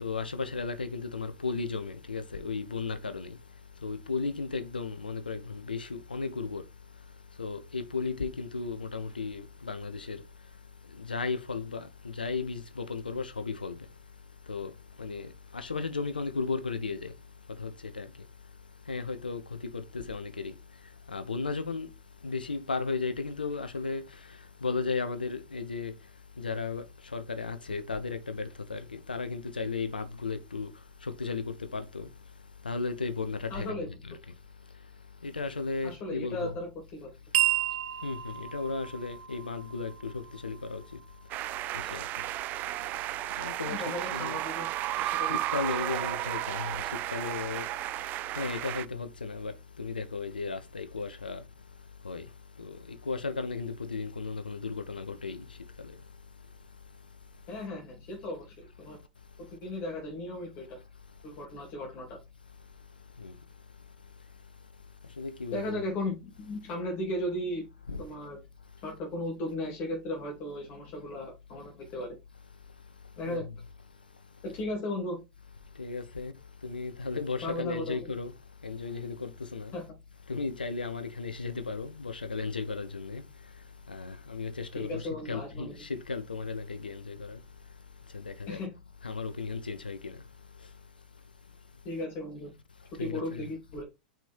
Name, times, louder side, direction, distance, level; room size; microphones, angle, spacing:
voice 1, 0.0-3.3 3.8-6.6 7.4-10.2 11.0-13.8 14.5-14.7 15.0-15.3 15.5-17.1 17.6-18.1 18.9-19.4 19.7-20.5 21.1-21.9 22.2-24.0 24.6-25.9 26.4-26.8 27.1-30.7 31.0-32.1 32.6-34.2 35.2-36.5 38.0-40.8 41.9-42.0 43.4-43.8 44.1-44.4 45.3-46.8 47.1-47.6 48.4-49.5 49.8-51.4 52.0-52.3 52.6-52.8 53.1-55.4 63.2-63.3 65.2-65.8 67.9-68.0 73.2-73.4 75.8-76.3 76.6-78.3 78.6-79.7 80.3-83.2 83.9-87.4 88.1-88.6 89.0-90.1 93.0-93.5, left 4 dB, 85° left, 1.1 m, -35 dB
voice 2, 33.5-33.9 35.8-37.1 43.6-44.7 45.0-45.4 57.5-59.0 59.4-60.8 61.2-62.2 65.5-67.7 68.0-68.4 68.8-72.2 73.2-73.5 74.4-75.2 77.4-78.1 79.7-79.8 84.7-85.8 88.5-88.7 91.8-92.5 92.9-93.8, left 1 dB, 40° left, 2.8 m, -36 dB
sound 1, 37.3-42.0, right 13 dB, 60° right, 1.3 m, -33 dB
sound 2, 41.3-48.8, right 15 dB, 35° right, 0.5 m, -33 dB
6.0 x 5.3 x 4.4 m
figure-of-eight pair, 95°, 5 cm